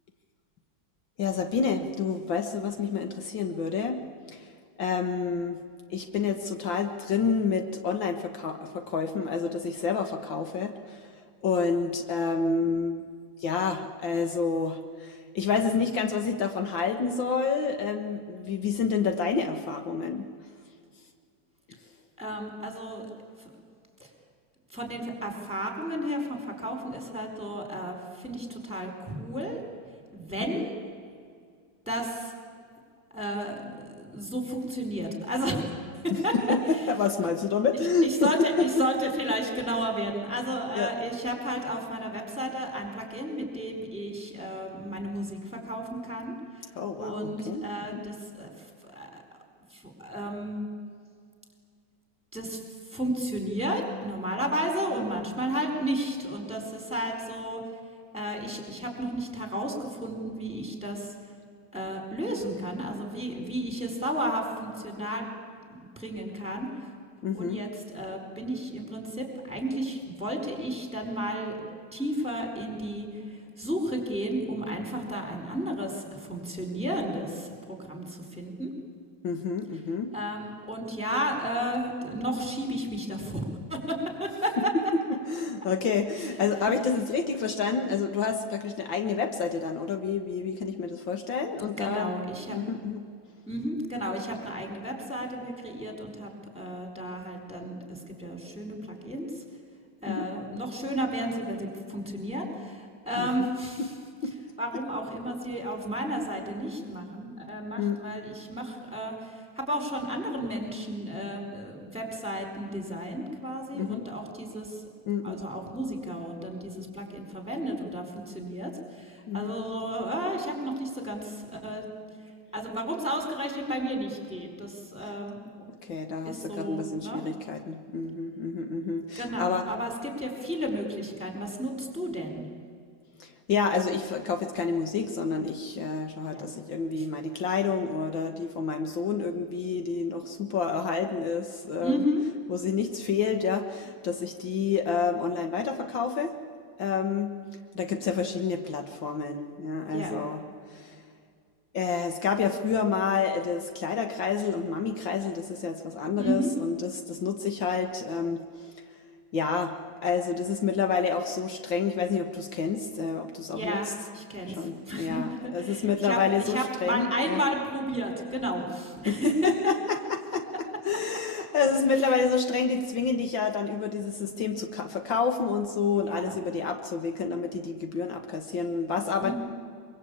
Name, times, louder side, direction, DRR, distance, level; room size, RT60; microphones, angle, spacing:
voice 1, 1.2-4.0 4.3-4.5 4.8-5.6 5.9-13.0 13.4-20.3 30.5-30.6 36.1-38.3 38.6-38.8 40.8-40.9 46.8-47.7 47.9-48.0 55.0-55.1 67.2-67.6 79.2-80.1 84.9-85.0 85.3-92.1 92.5-93.1 100.1-100.3 103.2-103.5 103.8-103.9 104.2-104.3 107.8-108.0 113.7-114.0 115.1-115.4 119.3-119.5 125.8-129.7 133.2-142.0 142.5-146.3 146.8-147.3 147.7-150.4 150.7-151.0 151.7-158.7 159.3-159.8 160.0-163.8 164.6-167.4 169.1-170.4 170.9-179.3, left 5 dB, 70° left, 6 dB, 2.0 m, -29 dB
voice 2, 22.2-23.0 23.4-23.5 24.0-24.1 24.7-29.6 30.1-30.8 31.9-32.3 33.1-35.6 36.0-36.9 38.0-46.7 47.0-49.2 49.7-50.7 52.3-52.6 52.9-57.6 58.1-61.1 61.7-65.3 66.0-66.9 67.3-78.7 80.1-83.4 83.7-84.7 86.3-86.5 91.6-92.6 93.5-96.3 96.5-99.4 100.0-103.9 104.6-114.8 115.2-121.8 122.5-125.8 126.2-127.2 129.1-132.5 136.3-136.5 136.9-137.1 141.8-142.2 149.9-150.1 156.2-156.5 163.5-166.2 166.5-169.9 172.0-172.2 176.0-176.5 179.2-179.3, equal, 5° right, 3 dB, 4.6 m, -33 dB
24.0 x 23.5 x 8.6 m, 2.2 s
omnidirectional pair, 2.1 m